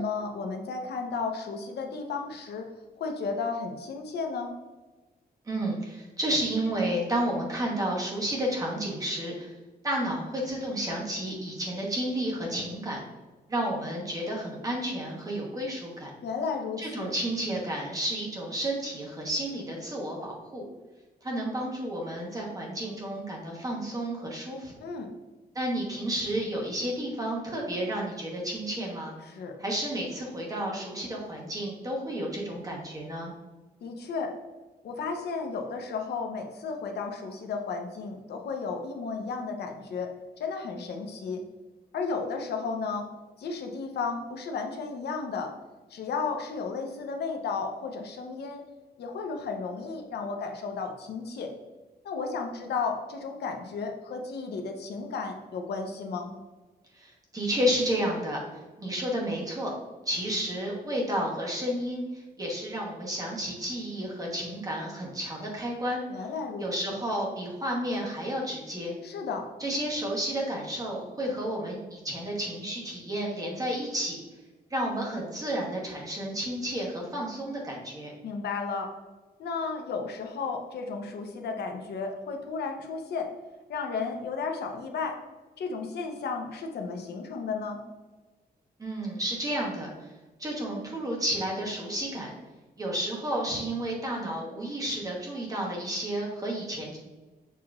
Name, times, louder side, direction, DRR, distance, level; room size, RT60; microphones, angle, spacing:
voice 1, 0.0-2.7 3.0-4.6 16.2-17.1 24.8-25.1 29.3-29.6 33.8-34.3 34.8-41.4 41.9-43.1 43.4-45.5 45.9-48.6 49.0-51.5 52.0-56.3 66.1-67.0 69.0-69.5 78.2-78.9 79.4-83.3 83.7-85.2 85.6-87.8, left 4 dB, 85° left, 3 dB, 0.7 m, -33 dB
voice 2, 5.4-9.5 9.8-13.0 13.5-16.1 16.8-20.6 21.2-24.8 25.5-29.1 29.6-33.3 56.9-59.7 60.0-66.2 66.6-68.9 69.6-74.2 74.7-78.1 88.8-90.1 90.4-92.3 92.8-97.0, right 1 dB, 20° right, -2 dB, 1.1 m, -31 dB
6.9 x 2.9 x 2.4 m, 1.2 s
wide cardioid pair, 170°, 17 cm